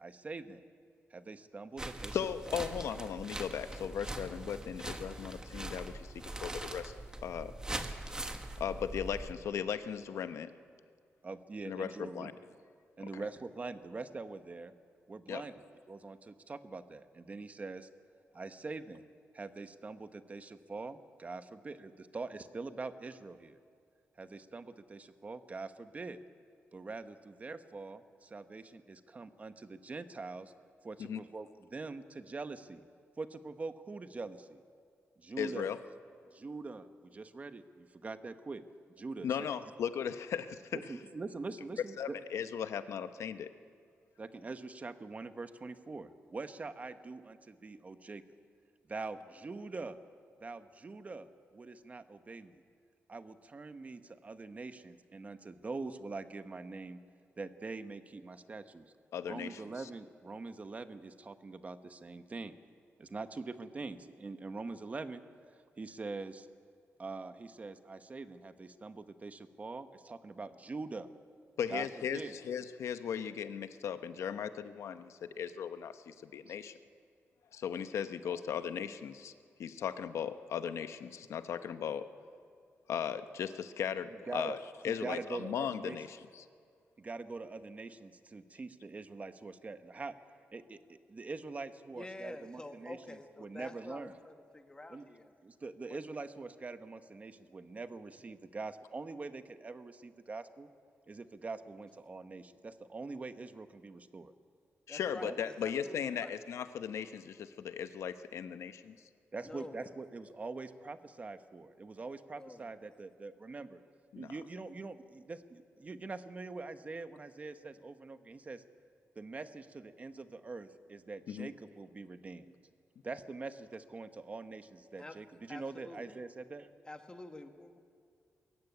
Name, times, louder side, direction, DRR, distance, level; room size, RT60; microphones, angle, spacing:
voice 1, 0.0-0.6 1.1-2.2 2.5-2.6 11.2-12.3 13.0-14.7 15.1-17.9 18.3-19.0 19.3-23.6 24.2-26.2 26.7-30.5 30.8-32.8 33.2-34.6 35.2-35.7 36.3-38.6 39.0-39.6 40.7-42.2 44.2-48.2 48.9-50.0 50.4-52.6 53.1-57.0 57.4-58.9 59.2-62.6 63.0-65.2 65.8-66.5 67.0-71.1 71.7-72.4 76.5-76.6 78.2-78.4 84.3-84.6 84.8-86.0 87.0-90.2 90.5-94.2 94.9-95.1 95.4-100.7 101.1-104.3 105.2-105.4 109.3-113.8 114.1-118.6 119.2-122.5 123.0-126.7, right 3 dB, 30° right, 10 dB, 1.0 m, -44 dB
sound 1, 1.8-9.3, right 1 dB, 15° right, 1.4 m, -42 dB
voice 2, 2.1-6.1 6.4-6.9 7.2-7.5 8.6-10.5 11.7-12.3 13.1-13.2 15.3-15.4 31.0-31.2 35.4-35.8 39.2-40.8 42.0-43.5 59.1-59.6 71.6-76.7 77.5-79.3 79.6-82.1 82.9-84.6 84.8-86.4 104.9-109.0 114.1-114.3 121.3-121.5, left 8 dB, 85° left, 11 dB, 0.9 m, -37 dB
voice 3, 91.9-95.3 95.9-96.0 104.9-106.3 109.4-109.8 112.4-112.7 125.0-125.2 125.5-126.2 126.8-127.8, left 2 dB, 20° left, 6 dB, 1.6 m, -48 dB
22.0 x 14.5 x 9.6 m, 2.3 s
cardioid pair, 115°, 5 cm